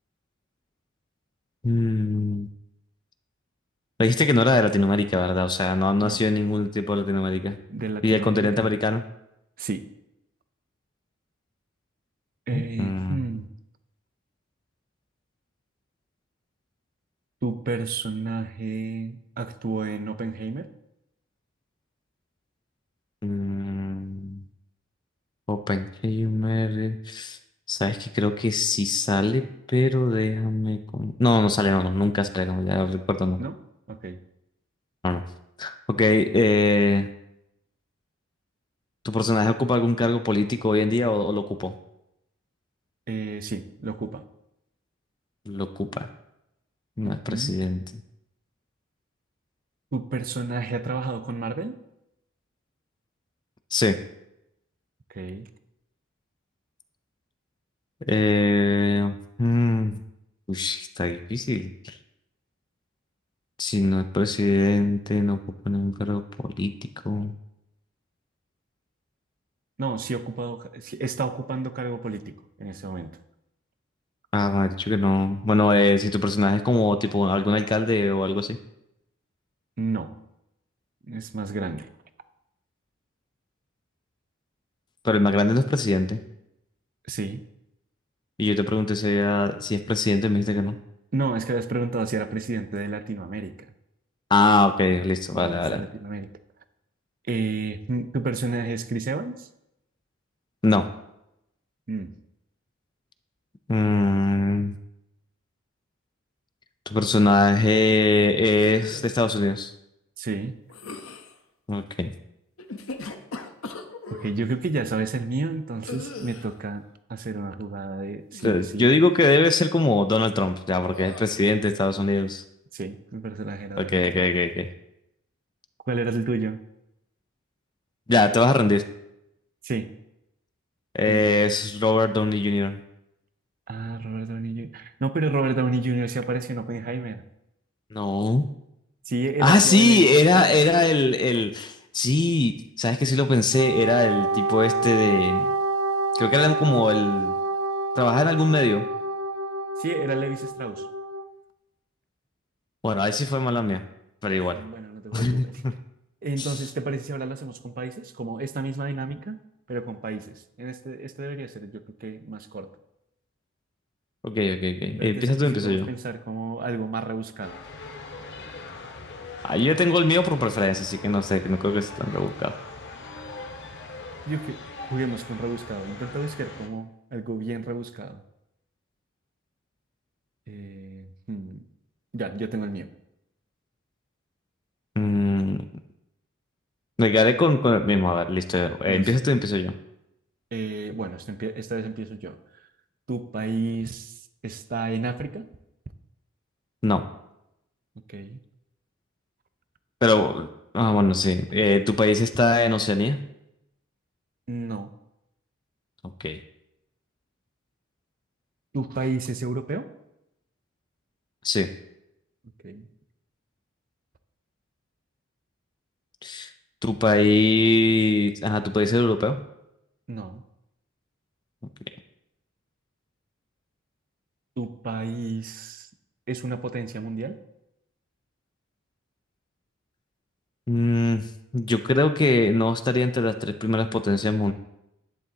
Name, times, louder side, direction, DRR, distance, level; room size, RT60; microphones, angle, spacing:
voice 1, 1.6-2.5 4.0-7.6 8.0-9.0 12.5-13.2 23.2-24.4 25.5-27.4 27.7-29.4 29.7-33.4 35.0-35.2 35.6-37.1 39.0-41.7 45.5-46.1 47.0-47.8 53.7-54.0 58.1-60.0 60.5-62.0 63.6-65.4 65.7-66.7 67.0-67.3 74.3-78.6 85.0-86.2 88.4-90.8 94.3-95.8 100.6-100.8 103.7-104.7 106.9-109.7 111.7-112.1 118.4-122.4 123.8-124.7 128.1-128.8 130.9-132.8 137.9-138.4 139.4-145.4 146.1-147.3 147.9-148.9 152.8-153.8 154.2-154.6 155.1-155.7 156.4-156.5 164.2-165.9 169.4-172.5 185.0-185.6 187.0-189.7 196.8-197.0 200.0-200.5 200.7-203.2 206.2-206.4 211.4-211.7 216.2-216.5 216.8-219.4 230.7-231.3 231.5-234.5, left 2 dB, 20° left, 10 dB, 0.4 m, -22 dB
voice 2, 7.7-8.8 9.6-9.8 12.5-13.5 17.4-20.7 33.4-33.6 33.9-34.2 43.1-44.3 47.0-47.6 49.9-51.8 55.1-55.5 69.8-73.2 79.8-80.1 81.1-81.9 87.1-87.4 91.1-93.7 95.3-96.3 97.3-99.5 101.9-102.1 110.2-110.5 110.8-111.0 114.1-116.8 117.1-118.9 122.7-124.3 125.9-126.6 129.6-129.9 131.1-131.4 133.7-137.2 139.1-140.6 149.8-150.9 154.4-155.5 156.2-159.4 159.7-162.7 165.0-167.6 174.3-174.6 174.8-178.2 180.5-181.7 182.1-182.9 188.9-189.1 190.5-192.4 193.1-194.1 194.4-195.5 198.1-198.4 204.5-204.9 208.7-209.9 212.6-212.9 220.1-220.4 224.6-225.9 226.3-227.4, right 3 dB, 45° right, 12 dB, 0.5 m, -30 dB
sound 1, 108.6-109.2 110.7-111.3 112.6-114.3 115.8-116.6 118.3-118.8 119.1-119.5 120.9-121.4, left 3 dB, 90° left, 0.9 m, -38 dB
Wind instrument woodwind instrument, 143.5-151.2, right 3 dB, 75° right, 0.7 m, -26 dB
sound 2, 167.4-176.7, left 3 dB, 55° left, 1.0 m, -40 dB
11.0 x 10.5 x 2.8 m, 0.84 s
head